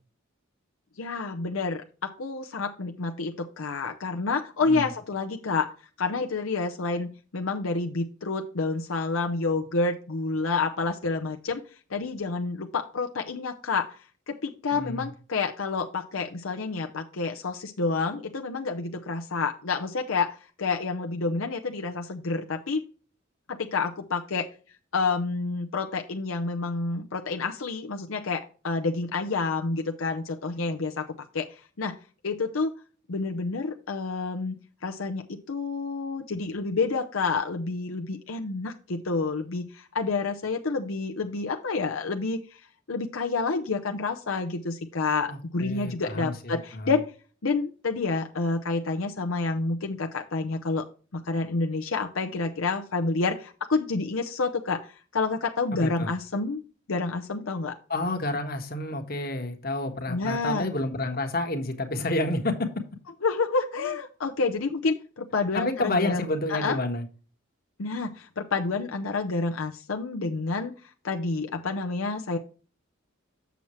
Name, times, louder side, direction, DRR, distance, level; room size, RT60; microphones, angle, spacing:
voice 1, 1.0-11.6 11.9-13.9 14.3-22.8 23.5-24.5 24.9-31.0 31.3-32.0 32.2-32.7 33.1-42.6 42.9-47.1 47.4-50.8 51.1-56.6 56.9-57.8 60.1-60.7 63.2-66.8 67.8-70.7 71.0-72.4, left 4 dB, 80° left, 3 dB, 0.7 m, -29 dB
voice 2, 14.7-15.1 45.3-46.9 55.8-56.1 57.9-62.7 65.5-67.0, left 2 dB, 45° left, 5 dB, 1.4 m, -29 dB
7.2 x 7.1 x 3.1 m, 0.37 s
head